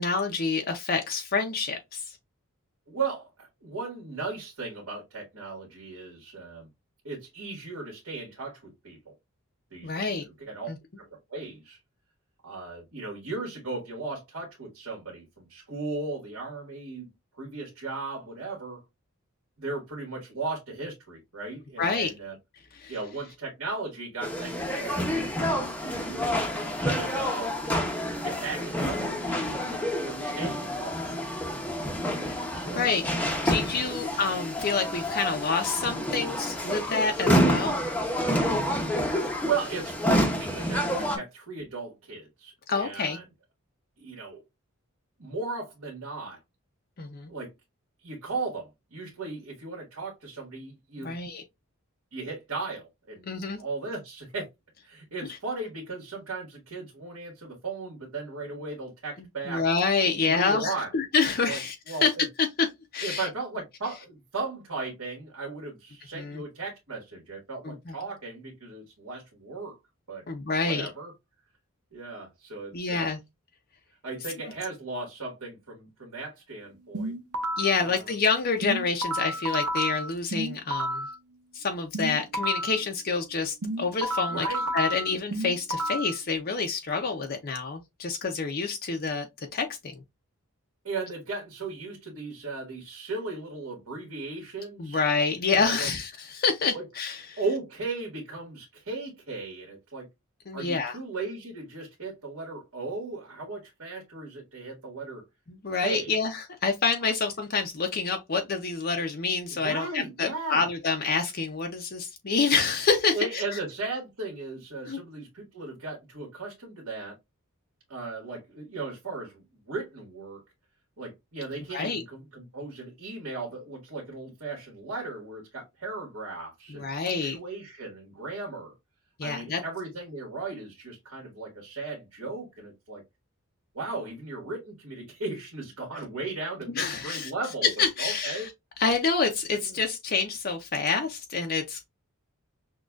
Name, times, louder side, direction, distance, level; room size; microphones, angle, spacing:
voice 1, 0.0-2.2 9.8-10.2 10.7-10.8 21.8-22.1 22.7-22.9 32.3-33.0 33.4-37.8 41.0-41.2 42.7-43.2 47.0-47.3 51.0-51.4 53.3-53.6 59.5-62.1 62.4-62.7 62.9-63.3 66.1-66.4 67.6-67.9 70.3-70.9 72.7-73.2 77.6-81.0 81.5-84.5 84.7-90.0 94.8-97.4 100.5-101.0 105.5-113.4 114.9-115.0 121.7-122.0 126.7-127.4 129.2-129.6 136.7-137.3 137.6-138.5 138.8-141.8, left 4 dB, 45° left, 0.5 m, -27 dB
voice 2, 2.9-6.7 7.0-9.1 9.7-10.7 11.0-11.8 12.4-17.1 17.4-18.8 19.6-22.3 22.9-26.4 26.8-31.2 32.5-32.9 33.8-34.0 39.1-43.2 44.0-44.4 45.2-46.4 47.3-47.5 48.0-51.1 52.1-53.3 53.6-54.5 54.8-59.6 60.0-60.9 61.2-61.6 61.9-62.2 63.0-69.8 70.1-70.2 70.6-71.1 71.9-73.1 74.0-77.1 77.8-78.1 84.3-84.7 90.8-95.0 95.5-95.9 96.7-96.8 97.4-100.1 100.5-105.3 105.8-106.2 107.0-107.1 109.5-110.7 113.1-117.1 117.9-120.4 121.0-128.7 129.2-133.0 133.7-137.7 138.0-138.5, right 3 dB, 70° right, 1.7 m, -36 dB
sound 1, 24.2-41.2, equal, 5° left, 0.7 m, -28 dB
sound 2, 76.9-77.8 78.6-81.2 81.9-82.8 83.6-86.2, right 1 dB, 85° right, 0.8 m, -31 dB
6.2 x 2.3 x 2.3 m
head